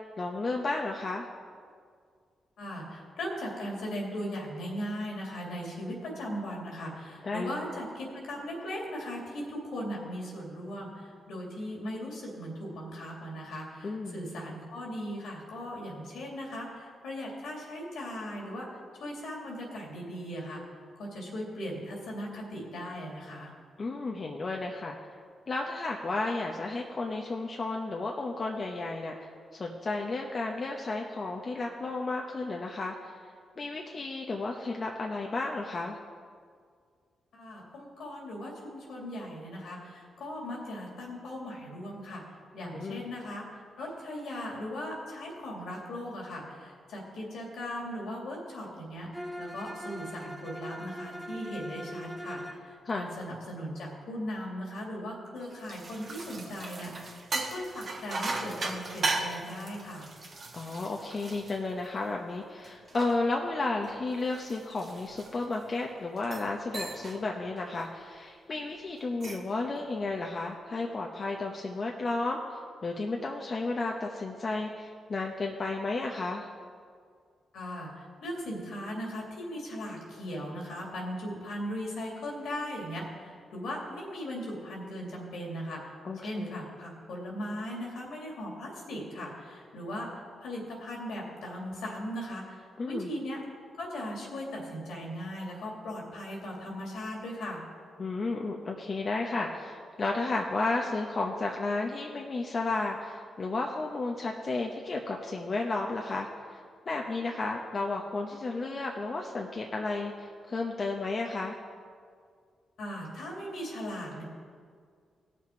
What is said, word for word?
ลองเริ่มบ้างนะคะ ค่ะเริ่มจากการแสดงตัวอย่างง่ายๆนะคะในชีวิตประจำวันนะคะหรือว่าได้ค่ะจัดกิจกรรมเล็กๆนะคะที่ทุกคนน่ะมีส่วนร่วมโดยที่ไม่รู้สึกเหมือนถูกบังคับอะนะคะอืมสื่อสารข้อดีค่ะก็อย่างเช่นนะคะประหยัดค่าใช้จ่ายหรือว่าช่วยสร้างบรรยากาศดีๆอะค่ะก็จะช่วยเปลี่ยนทัศนคติได้อะนะคะ อืมเห็นด้วยเลยค่ะแล้วถ้าหากว่าอยากจะให้คนในชุมชนหรือว่าองค์กรใหญ่ๆเนี่ยสนใจเรื่องการเลือกใช้ของที่รักโลกมากขึ้นนะนะคะมีวิธีหรือว่าเคล็ดลับอะไรบ้างเหรอคะค่ะองค์กรหรือว่าชุมชนใหญ่เนี่ยนะคะก็มักจะตั้งเป้าหมายร่วมค่ะอย่างอืเช่นมนะคะลดขยะหรือว่าใช้ของรักโลกอะค่ะจัดกิจกรรมหรือว่าเวิร์กช็อปอย่างเงี้ยแล้วก็สื่อสารผลลัพธ์นะคะที่เห็นได้ชัดค่ะการสค่ะนับสนุนจากผู้นำนะคะหรือว่าเครือข่ายคนที่สนใจเนี่ยจะช่วยผลักดันให้เกิดการเปลี่ยนแปลงได้ค่ะ อ๋อโอเคดีจังเลยนะคะแบบนี้เออแล้วเวลาที่เลือกซื้อของในซูเปอร์มาร์เก็ตหรือว่าร้านสะดวกซื้อแบบนี้นะคะมีวิธีดูหรือว่าเลือกยังไงล่ะคะให้ปลอดภัยต่อสิ่งแวดล้อมหรือที่ไม่ต้องใช้เวลาตัดสินใจนานเกินไปไหมอะคะค่ะเลือกสินค้านะคะที่มีฉลากเขียวนะคะบรรจุภัณฑ์รีไซเคิลได้อย่างเงี้ยหรือว่าไม่มีบรรจุภัณฑ์เกินจำเป็นนะคะโอเค เช่นค่ะผักผลไม้นะคะไม่ได้ห่อพลาสติกค่ะหรือว่าผลิตภัณฑ์แบบตามซ้ำนะคะอืมวิธีเนี้ยก็จะช่วยตัดสินใจง่ายแล้วก็ปลอดภัยต่อธรรมชาติด้วยค่ะ อืมอืมโอเคได้ค่ะแล้วถ้าหากว่าซื้อของจากร้านที่ไม่มีสลากหรือว่าข้อมูลชัดเจนที่เกี่ยวกับสิ่งแวดล้อมล่ะคะแบบนี้นะคะเราอะควรที่จะเลือกหรือว่าสังเกตอะไรเพิ่มเติมไหมอะคะค่ะถ้าไม่มีฉลาก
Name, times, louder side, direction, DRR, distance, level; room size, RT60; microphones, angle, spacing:
voice 1, 0.2-1.3 7.2-7.5 13.8-14.2 23.8-24.9 25.5-33.2 33.6-36.0 42.6-43.0 52.8-53.1 60.5-76.5 86.0-86.6 92.8-93.1 98.0-111.6, left 3 dB, 50° left, 0 dB, 0.9 m, -33 dB
voice 2, 2.6-18.7 19.0-20.6 21.0-23.5 37.3-42.2 42.5-43.4 43.8-60.1 77.5-85.9 86.2-93.4 93.8-97.6 112.8-114.2, equal, 80° left, -2 dB, 2.7 m, -38 dB
Bowed string instrument, 49.1-52.7, equal, ahead, 1.9 m, -41 dB
sound 1, 55.4-62.2 62.6-65.7 66.2-66.5 66.7-67.2 67.6-67.8 69.0-69.5, right 3 dB, 55° right, 1.6 m, -37 dB
17.0 x 6.1 x 4.5 m, 2.1 s
supercardioid pair, 55°, 0 cm